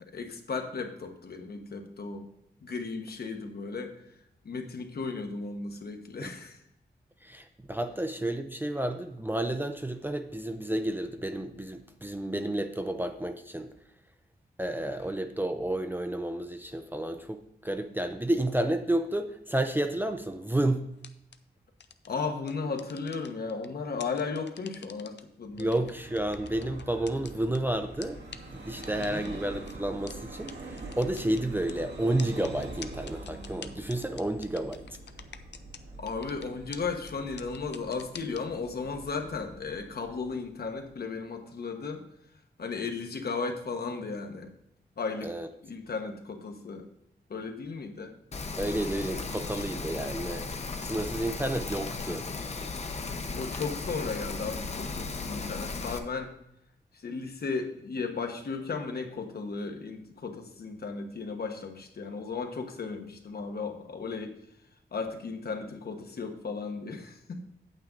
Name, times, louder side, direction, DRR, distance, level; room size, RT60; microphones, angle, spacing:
voice 1, 0.0-2.3 2.6-4.0 4.4-6.6 22.1-25.7 29.0-29.3 36.0-42.0 42.6-44.5 45.0-45.3 45.6-46.9 47.3-48.1 53.3-56.3 56.9-64.4 64.9-67.4, left 4 dB, 60° left, 4 dB, 1.2 m, -35 dB
voice 2, 7.2-13.7 14.6-20.9 25.6-28.2 28.5-34.8 45.2-45.5 48.6-50.5 50.8-52.3, right 1 dB, 10° right, 7 dB, 0.4 m, -31 dB
sound 1, 21.0-21.4 21.8-22.1 22.5-23.7 24.0-25.2 25.6-27.6 28.0-28.1 28.3-28.4 28.8-29.3 29.7-29.8 30.1-30.2 30.5-30.6 30.8-31.7 32.2-35.8 36.1-36.4 36.7-36.8 37.1-37.2 37.4-38.4, left 8 dB, 75° left, 0.6 m, -45 dB
Vehicle, 25.5-41.0, right 2 dB, 75° right, 1.8 m, -45 dB
Rain, 48.3-56.0, left 3 dB, 40° left, 0.8 m, -36 dB
8.9 x 8.7 x 3.8 m, 0.81 s
wide cardioid pair, 180°, 18 cm